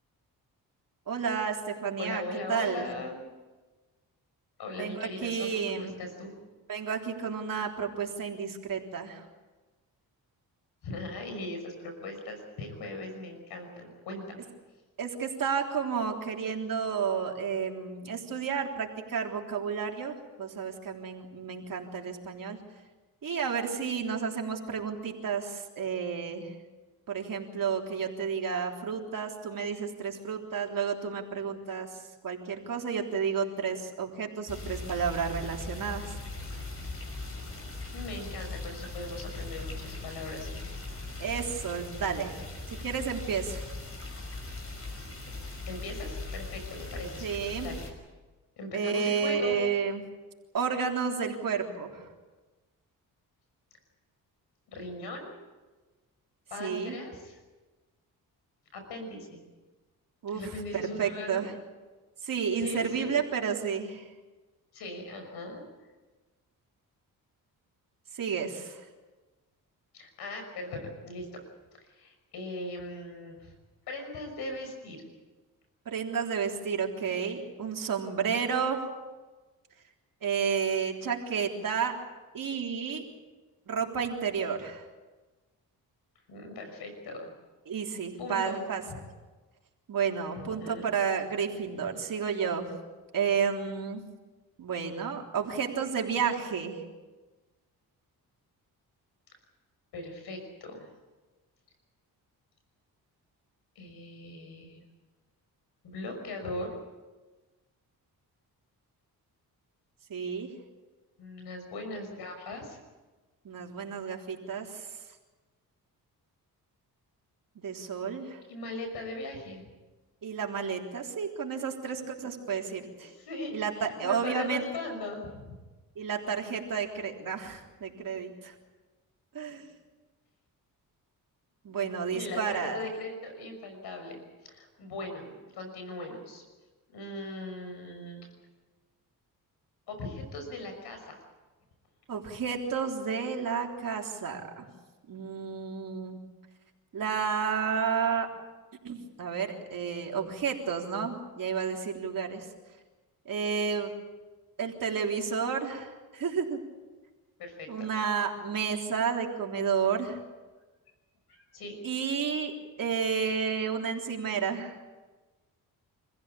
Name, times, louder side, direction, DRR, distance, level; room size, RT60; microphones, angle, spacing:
voice 1, 1.1-2.2 2.5-2.9 4.7-6.0 6.7-9.2 15.0-22.6 23.2-26.5 27.1-31.9 32.2-36.2 41.2-42.3 42.7-43.7 47.2-47.7 48.7-50.0 50.5-52.1 56.6-57.0 60.2-60.4 60.7-61.5 62.2-64.0 68.1-68.8 75.9-78.8 80.2-81.9 82.3-83.0 83.7-84.8 87.7-88.8 89.9-92.7 93.1-94.0 94.6-96.8 110.1-110.5 113.4-114.9 117.6-118.4 120.2-123.1 123.5-124.6 126.0-128.5 129.3-129.7 131.6-132.9 142.1-144.7 145.1-146.2 146.9-148.3 148.8-152.5 153.3-153.9 154.6-156.6 157.7-160.2 161.8-164.8, right 6 dB, 60° right, 1 dB, 3.7 m, -31 dB
voice 2, 2.0-3.2 4.6-6.3 10.8-14.5 37.9-40.6 45.7-47.9 48.6-49.6 54.7-55.3 56.5-57.4 58.7-59.4 60.3-61.5 62.6-63.2 64.7-65.6 69.9-71.4 71.7-73.5 73.9-75.0 86.3-87.3 88.2-89.0 90.3-90.9 99.9-100.9 103.8-104.8 105.8-106.7 111.2-112.8 118.5-119.7 123.0-125.6 132.1-136.4 136.9-138.3 139.9-141.2 157.4-157.9 161.3-161.8, left 2 dB, 85° left, 5 dB, 6.0 m, -39 dB
sound 1, 34.5-47.9, left 2 dB, 35° left, 5.8 m, -39 dB
25.5 x 15.5 x 8.5 m, 1.2 s
cardioid pair, 80°, 38 cm